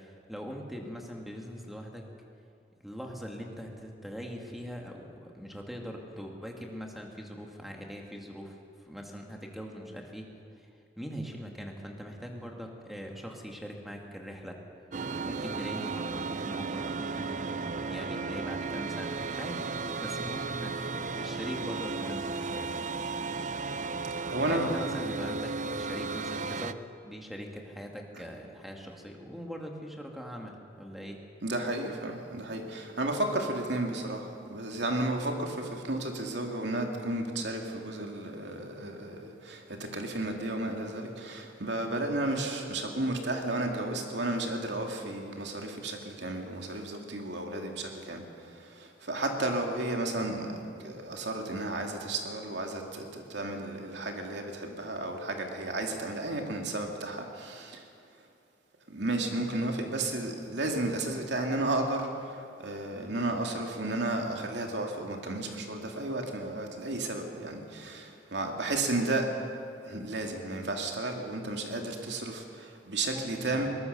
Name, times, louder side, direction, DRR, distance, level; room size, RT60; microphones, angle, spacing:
voice 1, 0.0-2.0 2.8-10.3 11.0-14.6 15.2-19.6 20.0-22.7 24.5-31.2 73.1-73.7, equal, ahead, 1 dB, 2.1 m, -42 dB
sound 1, 14.9-26.7, right 4 dB, 40° right, 0.5 m, -34 dB
voice 2, 24.3-24.7 31.4-57.8 58.9-69.3 69.8-73.7, right 2 dB, 75° right, 2 dB, 2.7 m, -33 dB
22.0 x 19.0 x 6.9 m, 2.5 s
head